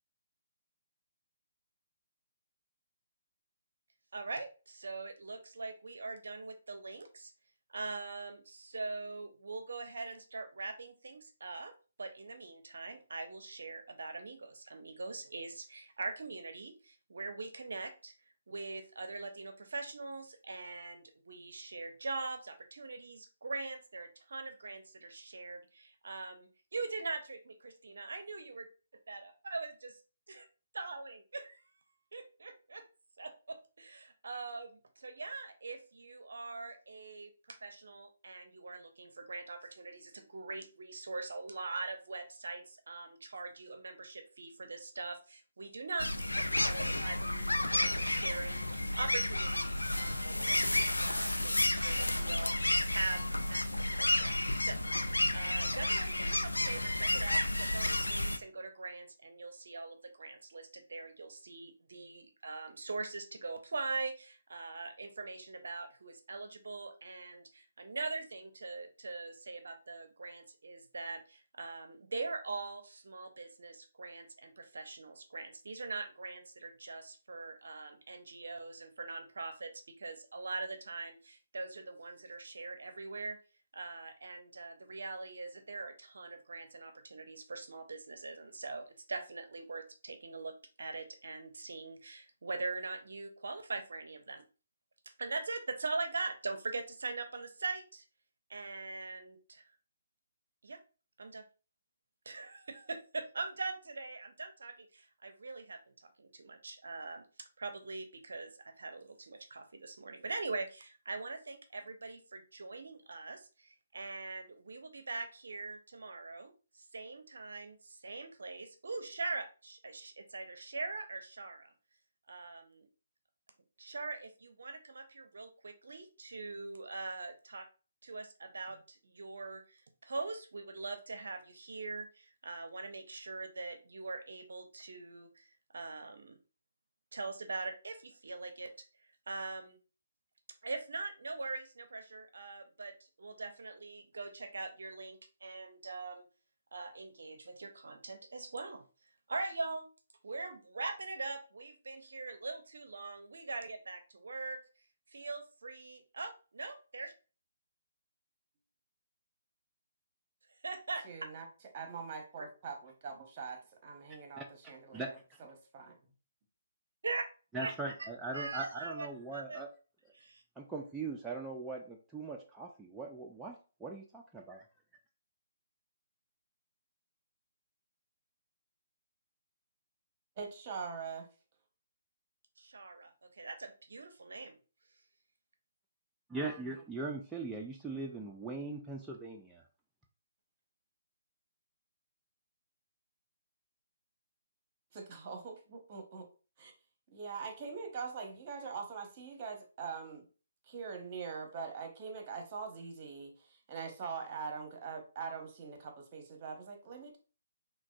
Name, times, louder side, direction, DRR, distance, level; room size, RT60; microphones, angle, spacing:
voice 1, 4.1-7.3 7.7-11.7 12.0-18.1 18.5-27.4 27.6-28.6 29.1-30.0 30.3-30.5 30.7-31.7 32.1-32.8 33.2-46.1 46.4-54.8 55.0-83.4 83.7-90.5 90.8-94.4 95.2-98.0 98.5-99.7 100.6-100.8 101.2-101.4 102.3-107.3 107.6-121.7 122.3-122.9 123.8-127.7 128.0-136.4 137.1-138.7 139.0-139.8 140.6-146.3 146.7-148.8 149.3-149.9 150.2-154.6 155.1-156.3 156.6-157.1 160.6-161.0 167.0-167.2 167.6-167.7 168.3-169.1 169.3-169.6 170.1-170.4 182.6-184.6, right 3 dB, 65° right, 7 dB, 0.5 m, -42 dB
fishing and seagulls, 46.0-58.4, left 1 dB, 85° left, 0.4 m, -31 dB
voice 2, 161.0-161.5 161.7-165.9 180.4-181.3 194.9-196.3 196.6-196.7 197.1-200.2 200.7-207.2, right 5 dB, 35° right, 4 dB, 0.9 m, -43 dB
voice 3, 167.5-169.7 170.6-174.6 186.3-189.6, right 3 dB, 5° right, -1 dB, 0.4 m, -40 dB
5.8 x 2.2 x 2.3 m, 0.35 s
figure-of-eight pair, 140°, 0 cm